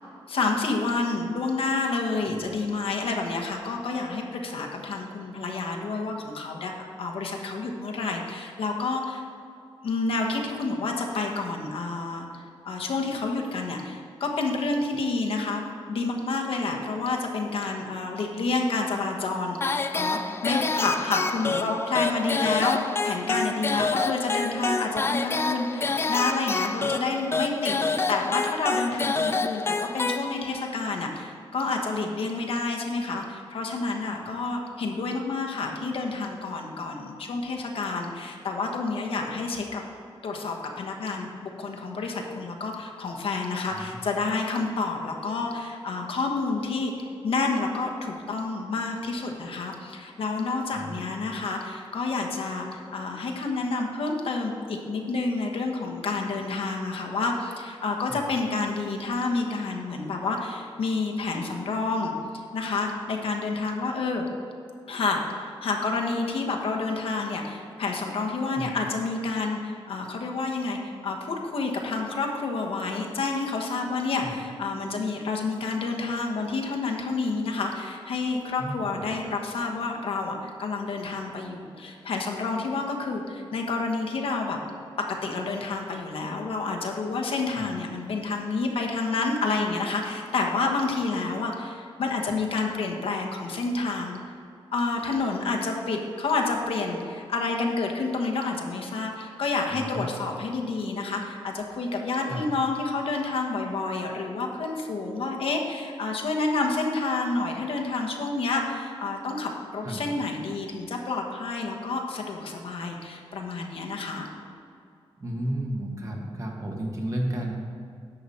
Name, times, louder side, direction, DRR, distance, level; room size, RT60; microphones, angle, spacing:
voice 1, 0.3-9.2 9.8-15.6 15.9-39.8 40.2-62.1 62.5-64.2 64.9-84.6 85.0-94.2 94.7-114.3, left 3 dB, 70° left, 1 dB, 1.1 m, -29 dB
sound 1, 19.6-30.7, left 3 dB, 25° left, 0.4 m, -27 dB
voice 2, 43.7-44.0 50.7-51.3 58.1-58.2 68.6-68.7 74.2-74.3 78.6-79.0 87.5-87.7 99.7-100.1 102.3-102.4 109.8-110.0 115.2-117.5, right 1 dB, 35° right, 0 dB, 1.4 m, -33 dB
11.0 x 6.8 x 4.2 m, 2.5 s
wide cardioid pair, 135°, 10 cm